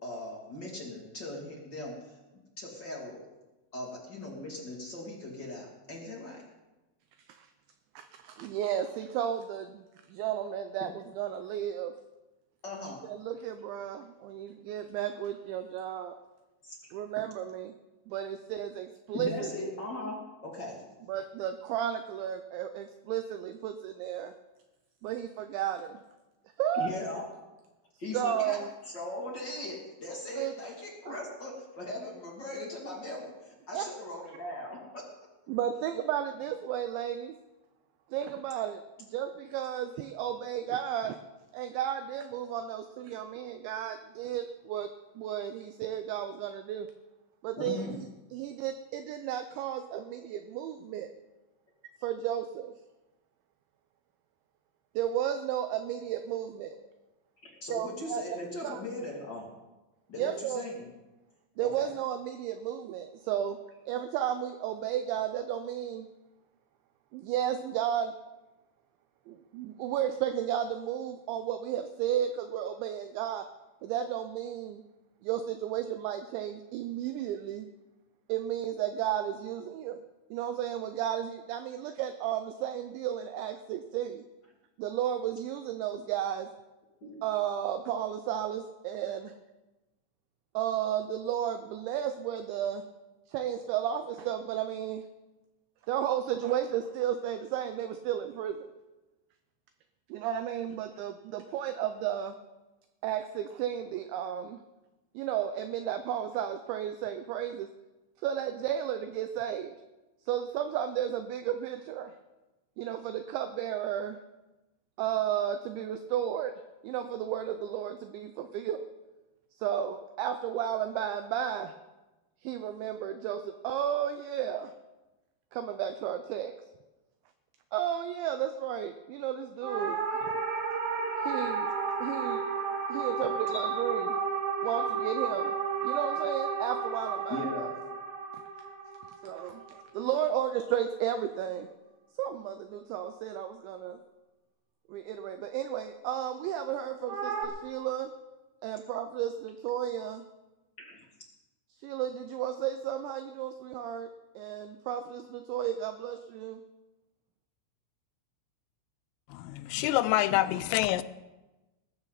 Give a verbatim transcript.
uh, mentioned it to hi- them to Pharaoh, uh, you know, mentioned it so he could get out. Ain't that right? Yes, he told the gentleman that was gonna live. Uh huh. He said, "Look here, bro. When you get back with your job, remember me." But it says explicitly. That's it. Uh huh. Okay. But the chronicler explicitly puts it there, but he forgot him. Yeah. He so, forgot. So did. That's it. Thank you, Crystal, for having me bring it to my memory. I should have wrote it down. But think about it this way, ladies. Think about it. Just because he obeyed God, and God did move on those two young men, God did what what he said God was going to do. But then mm-hmm. he, he did. It did not cause immediate movement for Joseph. There was no immediate movement. So, so what you saying? It took a minute long. That's what you're saying. There okay. was no immediate movement. So every time we obey God, that don't mean, yes, God, we're expecting God to move on what we have said because we're obeying God. But that don't mean your situation might change immediately. It means that God is using you. You know what I'm saying? When God is, I mean, look at um, the same deal in Acts sixteen. The Lord was using those guys, uh, Paul and Silas, and uh, the Lord blessed where the chains fell off and stuff. But I mean, their whole situation still stayed the same. They were still in prison. You know what I mean? But the, the point of the Acts sixteen, the um, you know, at midnight Paul and Silas prayed and sang praises for that jailer to get saved. So sometimes there's a bigger picture, you know, for the cupbearer uh, to be restored, you know, for the word of the Lord to be fulfilled. So after a while and by and by, he remembered Joseph. Oh, yeah. Coming back to our text. Oh, yeah, that's right. You know, this dude, he, he, he interpreted my dream. Why don't you get him? You know what I'm saying? After a while and by and by. So the Lord orchestrates everything. Something Mother Newton said I was going to reiterate. But anyway, um, we haven't heard from Sister Sheila and Prophetess Latoya. Sheila, did you want to say something? How you doing, sweetheart? And Prophetess Latoya, God bless you. Sheila might not be saying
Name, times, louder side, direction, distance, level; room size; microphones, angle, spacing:
voice 1, 0.0-2.2 2.6-3.2 3.7-6.4 12.6-13.0 16.6-16.8 19.1-20.8 26.7-27.2 28.0-28.6 28.8-35.1 47.6-48.0 57.4-59.5 60.1-60.9 61.6-61.9 87.0-87.2 133.5-133.7 137.3-137.7 150.8-151.0, left 2 dB, 35° left, 2.0 m, -39 dB
voice 2, 8.0-9.8 10.1-10.9 11.2-11.9 13.1-16.2 16.9-17.7 18.1-19.3 21.1-24.3 25.0-26.0 26.6-26.9 28.1-28.7 30.4-30.5 31.1-31.2 33.7-33.9 35.5-37.4 38.1-41.2 41.5-44.9 45.2-46.9 47.4-48.0 48.3-51.1 52.0-52.7 55.0-56.7 57.7-58.2 58.6-58.8 60.2-60.6 61.6-63.6 63.9-66.1 67.1-68.1 69.3-73.5 73.8-74.8 75.2-77.7 78.3-80.0 80.3-84.2 84.8-86.5 87.2-89.3 90.5-92.8 93.3-95.0 95.9-98.7 100.1-102.4 103.0-104.6 105.2-107.7 108.2-109.7 110.3-112.1 112.8-114.2 115.0-116.5 116.8-118.8 119.6-121.7 122.4-124.7 125.5-126.5 127.7-130.4 131.2-131.7 132.0-132.4 132.9-134.1 134.6-135.6 135.8-137.4 139.2-141.7 142.2-144.0 144.9-148.1 148.6-150.2 151.8-154.1 154.4-156.6, right 10 dB, 80° right, 2.8 m, -33 dB
sound 1, 129.6-140.1 147.1-147.4, right 5 dB, 65° right, 1.8 m, -32 dB
voice 3, 159.3-161.0, left 15 dB, 90° left, 3.2 m, -27 dB
19.5 x 14.0 x 4.0 m
omnidirectional pair, 5.7 m